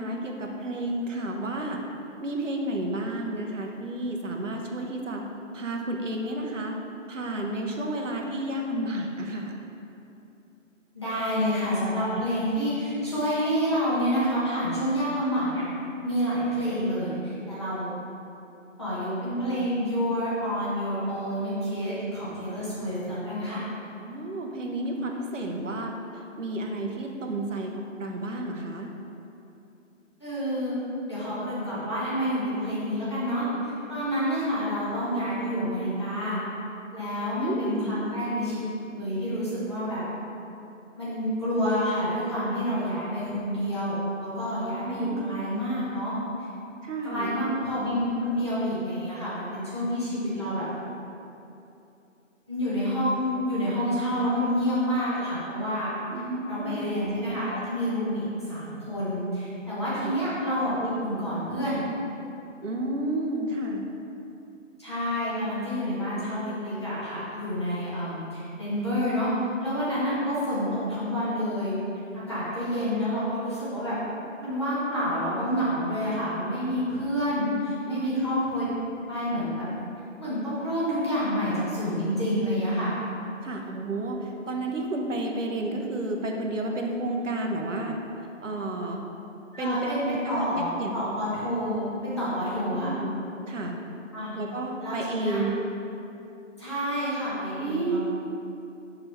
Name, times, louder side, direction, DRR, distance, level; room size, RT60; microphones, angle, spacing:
voice 1, 0.0-1.8 2.2-5.2 5.5-6.7 7.1-9.6 24.0-25.9 26.4-28.9 37.4-38.0 44.7-45.4 46.8-47.4 56.1-56.8 59.9-60.2 62.6-63.8 77.9-78.3 83.4-88.0 88.4-89.0 89.6-91.0 92.6-93.1 93.5-93.8 94.3-95.6 97.6-98.0, right 1 dB, 70° right, 1 dB, 0.9 m, -31 dB
voice 2, 10.9-15.6 16.0-17.9 18.8-23.6 30.2-30.7 31.1-36.4 36.9-38.6 38.9-40.0 41.0-46.1 47.0-50.6 52.5-55.9 56.5-61.8 64.8-69.3 69.6-71.7 72.1-74.0 74.4-78.6 79.1-79.6 80.2-82.9 89.5-92.9 94.1-94.3 94.8-95.4 96.6-98.0, equal, 20° left, -11 dB, 1.0 m, -28 dB
5.7 x 3.9 x 4.4 m, 2.8 s
hypercardioid pair, 175°, 39 cm